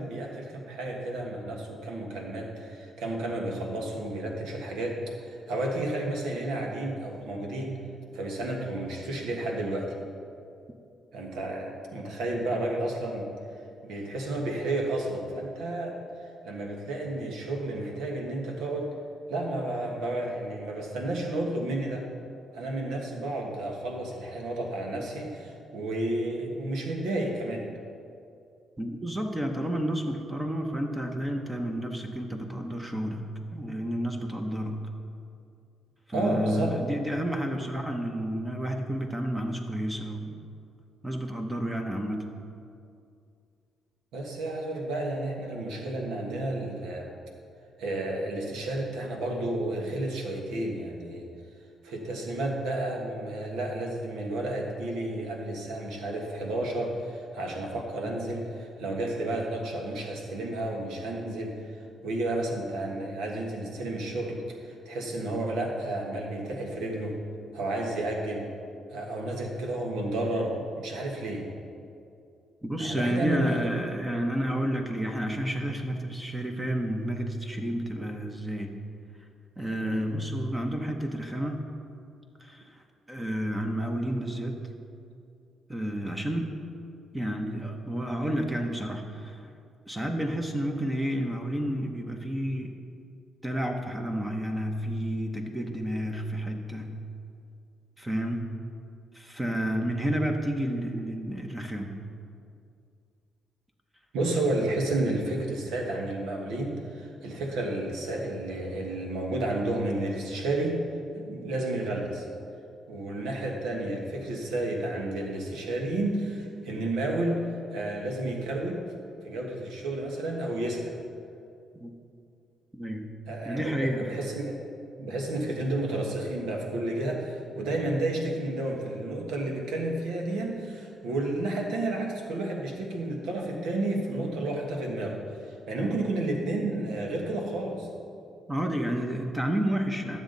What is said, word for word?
بيقتل كام حاجة كده من نفسه، كام مكالمات كام مكالمة بيخلصهم، بيرتب شوية حاجات. أوقات يجي خارج مثلا يلاقينا قاعدين أو موجودين فبيستنى أنتوا ما مشيتوش ليه لحد دلوقتي؟ فأنت متخيل بقى الراجل أصلا بتحس إن هو بيحرجك أصلا. فأنت لما بتلاقي إن الشغل محتاج إن أنت تقعد، لا ما ب... يعني ما بستناش إنه يطلب مني ده، أنا من نفسي بقعد أخلص الحاجة وأضغط على نفسي و... ومش متضايق كمان. بالظبط، يعني طالما الناس محترمة فأنت هتلاقي أنت من نفسك أنت بتقدر شغلك لأن الناس بتقدرك. اه فدي بالظبط. دي أهم حاجة بصراحة، إن الواحد يكون بيتعامل مع ناس كويسة وناس بتقدره يعني عامة. بس عايز اقول لك بقى يعني احنا المشكله ان عندنا ال- آه، الاستشاري بتاعنا برضو غلس شويتين يعني. في التسليمات بقى م- لا لازم الورقه تجيلي قبل الساعه مش عارف حداشر عشان افكر انزل. لو جات لي بقى حداشر مش هستلمها ومش هنزل. ويجي بقى مثلا بتاع عايز ينزل يستلم الشغل، تحس ان هو لا عمال بيتقل في رجله او عايز يأجل، آه، او نازل كده هو متضرر مش عارف ليه. بص، يعني الواحد يعني دي يعني بي... يعني أنا هقول لك ليه. إحنا عشان شغال في مكتب استشاري فاهم دماغ الاستشاريين بتبقى إزاي. آه بص، هو بيبقى عندهم حتة رخامة آه عن المقاولين بالذات. آه عشان يعني هو هقول لك يعني بصراحة ساعات بنحس إن ممكن إيه المقاولين بيبقى فيه تلاعب في حاجة معينة، في تكبير دماغ في حتة، فاهم. فمن هنا بقى بتيجي ال- ال- الرخامة. بص هو اللي تحس ان الفكر السائد عند المقاولين، الفكره الس- اللي الموجود عندهم ان الاستشاري لازم يغلس. والناحيه التانيه الفكر السائد عند الاستشاريين ان المقاول آه لازم يكروت في جوده الشغل مثلا او يسرق. أيوة، ما دي آه حقيقة. بحس ان بحس ان الفكرتين دول مترسخين بقى في كل جهه، ودايما ده يشتكي من ده في النقطه اللي بيتكلم فيها دي. والناحيه التانيه العكس، كل واحد بيشتكي من الطرف التاني في النقطه اللي هو حاططها في دماغه. يعني ممكن يكون الاثنين غير كده خالص. اه، دي يعني تعميم وحش يعني.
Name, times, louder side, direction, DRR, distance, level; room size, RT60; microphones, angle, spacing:
voice 1, 0.0-5.0 5.3-7.7 8.1-9.9 11.1-13.3 13.8-16.0 16.4-18.9 19.3-22.0 22.5-27.6 36.1-36.7 44.1-47.1 47.8-51.3 51.8-61.5 62.0-67.1 67.5-68.4 68.9-71.4 72.8-73.5 74.0-74.2 79.8-80.0 104.1-110.8 111.1-112.3 112.9-117.4 117.7-118.8 119.2-120.9 123.3-124.6 125.0-135.2 135.4-137.9, right 2 dB, 85° right, 1 dB, 1.4 m, -31 dB
voice 2, 28.8-33.2 33.5-34.8 36.1-40.4 41.0-42.3 58.0-58.1 72.6-78.8 79.6-81.6 82.4-84.7 85.7-86.5 87.1-89.5 89.9-92.8 93.4-97.0 98.0-98.5 99.1-102.0 121.8-121.9 122.7-123.1 123.4-124.2 138.5-140.2, equal, 15° right, 3 dB, 0.9 m, -31 dB
12.5 x 7.3 x 3.9 m, 2.5 s
cardioid pair, 90°, 0 cm